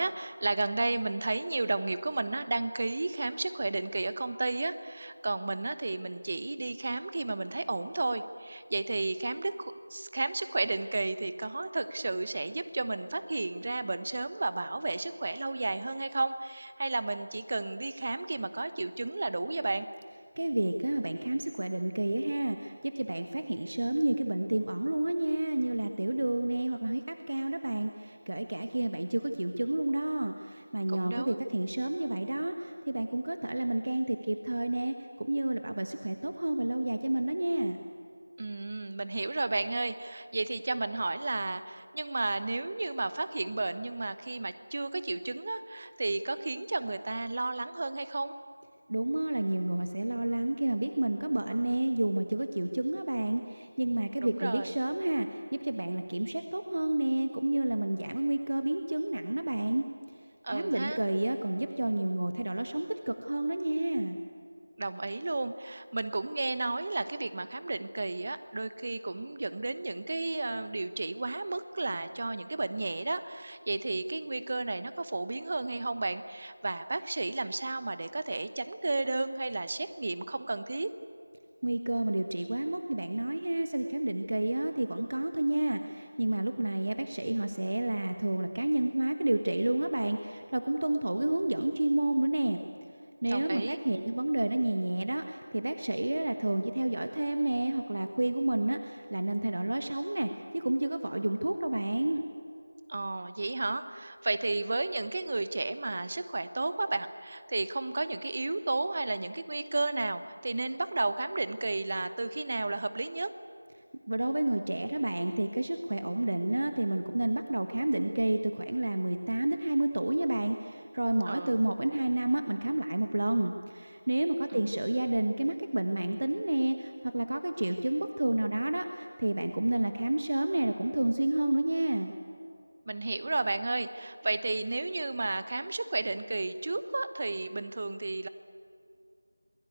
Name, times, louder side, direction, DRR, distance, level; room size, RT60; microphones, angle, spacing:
voice 1, 0.0-19.9 30.9-31.4 38.4-48.3 54.2-54.7 60.4-61.0 64.8-80.9 93.3-93.8 102.9-113.3 121.3-121.6 124.5-124.7 132.9-138.3, right 2 dB, 35° right, 12 dB, 1.1 m, -32 dB
voice 2, 20.4-37.8 48.9-59.9 60.5-64.2 81.6-92.6 93.2-102.2 114.1-132.1, right 1 dB, 55° right, 6 dB, 1.4 m, -30 dB
28.5 x 20.5 x 8.1 m, 2.4 s
figure-of-eight pair, 175°, 0 cm